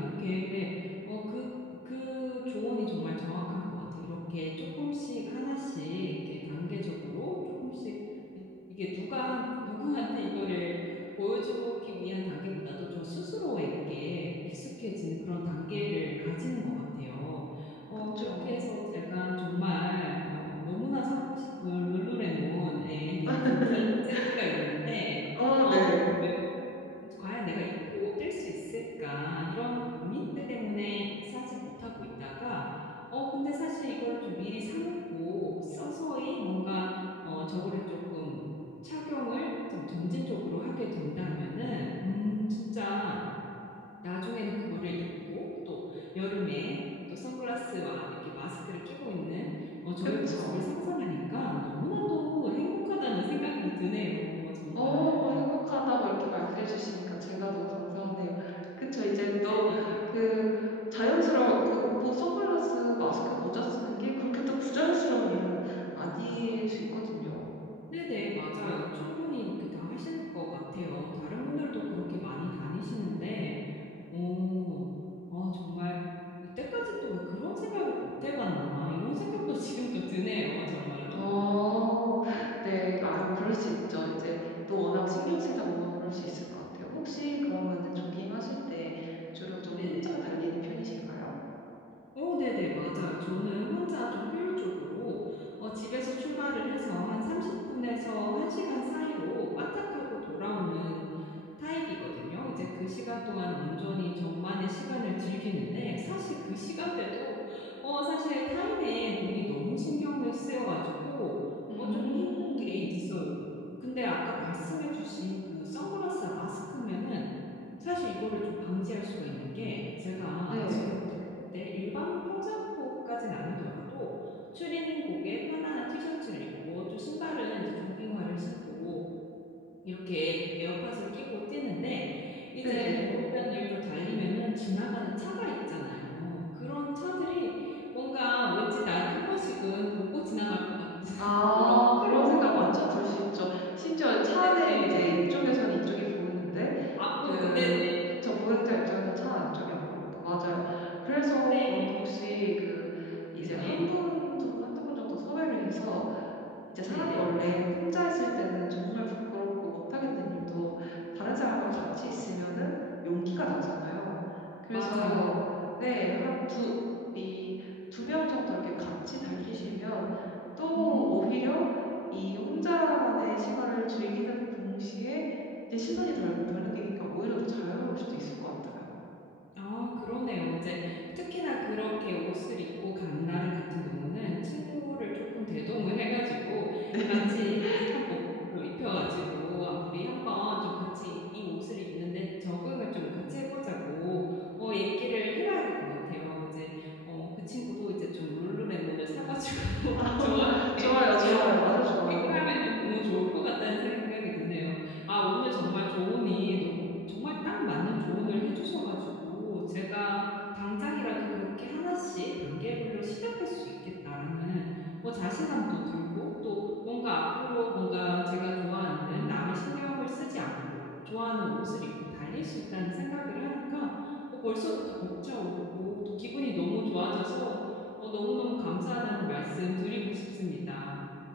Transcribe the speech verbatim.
네. 어 그 그 조언이 정말 정확한 것 같아요. 이렇게 쪼끔씩 하나씩 이렇게 단계적으로 쪼끔씩 이 이게 누가 누구한테 이거를 보여주기 위한 단계보다도 저 스스로에게 익숙해지는 그런 단계를 가지는 것 같아요. 어 그렇게 해서 제가 정말 어 너무나 사고 싶은 룰루레몬 예 이 팬티 세트가 있는데 어 어 네. 왜 '과연 내가 입고 뛸 수 있을까?' 이런 고민 때문에 사지 못하고 있다가 어 근데 사실 이거를 좀 미리 사 놓고 서서히 뭔가 어 저거를 쪼끔 착용을 좀 점진적으로 하게 된다면은 음 진짜 나중에는 그거를 입고 또 여름에 또 선글라스와 이렇게 마스크를 끼고 있는 어 저의 모습을 그쵸. 상상하니까 너무나도 행복하다는 생각이 드네요 어 정말. 행복하다고 이렇게 말씀해 주시니까 제가 더 감사하네요. 그쵸. 이제 또 그 자연스러워 그 뭐 선글라스, 마스크, 모자 쓰는 게 그렇게 또 부자연스러운 일은 아닐 수 있거든요. 네네. 맞아요. 충분히 이렇게 다 하실 것 같아요. 다른 분들도 그렇게 많이 다니시는데 어 아 정말 '이때까지 또 왜 그런 생각을 못 해 봤나.' 이런 생각도 지금 또 드네요 정말로. 어 네. 아 그럴 수 있죠. 이제 또 워낙 신경 쓰이다 보면 그럴 수 있을 것 같아요. 혹시 그러면은 조깅하실 때 주로 좀 혼자 네네. 달리는 편이실까요? 어 네네. 맞아요. 저는 혼자 좀 효율적으로 어 집에서 출발을 해서 한 삼십 분에서 한 시간 사이로 빠딱하고 돌아오는 타입이거든요. 이제 그 시간 동안 온전히 저만의 시간을 즐기는데 사실 그 시간대도 어 사실 타인의 눈이 너무 신경을 쓰여 가지고 어 좀 힘든 게 음. 있어요. 근데 아까 말씀해 주신 그 선글라스와 마스크면은 사실 이거를 좀 방지할 수가 있는 게 제가 네. 지금 들었을 때 일반 평상복까지는 아니더라도 추리닝복에 편안한 티셔츠를 입고 또 신발은 이제 조깅화를 신고 이렇게 에어팟을 끼고 뛰는데 이제 뭐 네네. 어떤 일도 달리면은 지나가는 차가 있잖아요. 그런 차들이 뭔가 왠지 나를 한 번씩은 보고 지나갈 것 같은 그런 아 그런 생각 필름이 완전 들 수 있죠. 심지어 차 안에 네네. 이제 이쪽에서는 이쪽이 보이는데 안 보이고 그 네네. 그쵸. 보행자 입장에서는 차 안쪽이 안 보이고 맞아요. 그래서 네. 그럼 혹시 그 이제 네네. 한 분 정 한두 분 정도 섭외를 해서 이제 사람이 네네. 원래 혼자 있을 때는 정말 부끄럽고 못 하겠는 일도 다른 사람과 같이 있으면은 용기가 나잖아요. 그래서 맞아요. 네 한 두 이 두 명 정도 이렇게 같이 달리시면 또 음. 오히려 이 혼자만의 시간을 즐기는 동시에 이제 시선이 덜 덜 느끼니까 오히려 더 자유로울 수도 있을 것 같아요. 아 그러네요. 이제 특히나 그렇게 옷을 입고 간 날 같은 경우는 친구를 쪼끔 대동을 해 가지고 네. 같이 비슷한 복으로 입혀 가지고 "아 우리 한번 좀 같이 이 옷을 입는데 적응을 좀 같이 해 보자."고 어 얘기를 해 봐야 될 것 같아요. 이제 어 그 친구도 이제 좀 룰루레몬을 사 가지고 저한테 좋아요, 좋아요. 아주 쇼핑을 좋아요. 하면은 너무 좋을 것 같다는 생각이 드네요. 아 오늘 정말 조언이 너무 정말 딱 맞는 조언을 해 주셔 가지고 제가 당장이라도 그렇게 하나씩 단계별로 시작할 수 있겠다라는 어 자신감도 들고 또 뭔가 앞으로 뭔가 제가 좋아하는 남의 신경을 쓰지 않고 좋아하는 옷을 입고 달릴 수 있다는 생각을 하니까 어 벌써부터 벅차오르고 또 기분이 너무 좋아져서 어 너무너무 감사하다는 말씀 드리고 싶습니다.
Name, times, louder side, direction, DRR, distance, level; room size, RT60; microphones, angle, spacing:
voice 1, 0.0-1.5 1.8-8.0 8.3-24.0 24.3-25.2 25.6-25.8 27.2-38.4 38.8-43.2 44.0-46.8 47.1-55.2 59.5-60.0 67.9-73.8 74.1-74.9 75.3-76.0 76.4-81.3 89.7-90.0 92.1-111.4 111.8-113.5 113.8-117.2 117.8-124.1 124.5-129.0 129.8-142.5 144.4-144.9 147.0-148.5 151.5-151.7 153.4-153.8 156.8-157.2 161.6-161.7 164.7-165.4 170.8-171.1 176.2-176.6 179.6-187.6 187.9-188.2 188.5-200.9 201.2-201.4 202.1-231.0, left 1 dB, 35° left, -4 dB, 0.3 m, -34 dB
voice 2, 18.2-18.6 23.3-24.7 25.3-26.2 50.3-50.6 54.7-67.5 81.1-91.3 111.7-112.9 120.5-120.9 132.6-133.1 141.2-147.0 147.3-147.8 148.2-156.3 156.7-162.7 163.0-165.4 165.8-166.7 167.1-175.4 175.7-178.9 186.9-187.0 187.4-188.0 200.0-202.4, equal, 70° left, -3 dB, 0.7 m, -30 dB
5.8 x 2.2 x 3.9 m, 2.9 s
head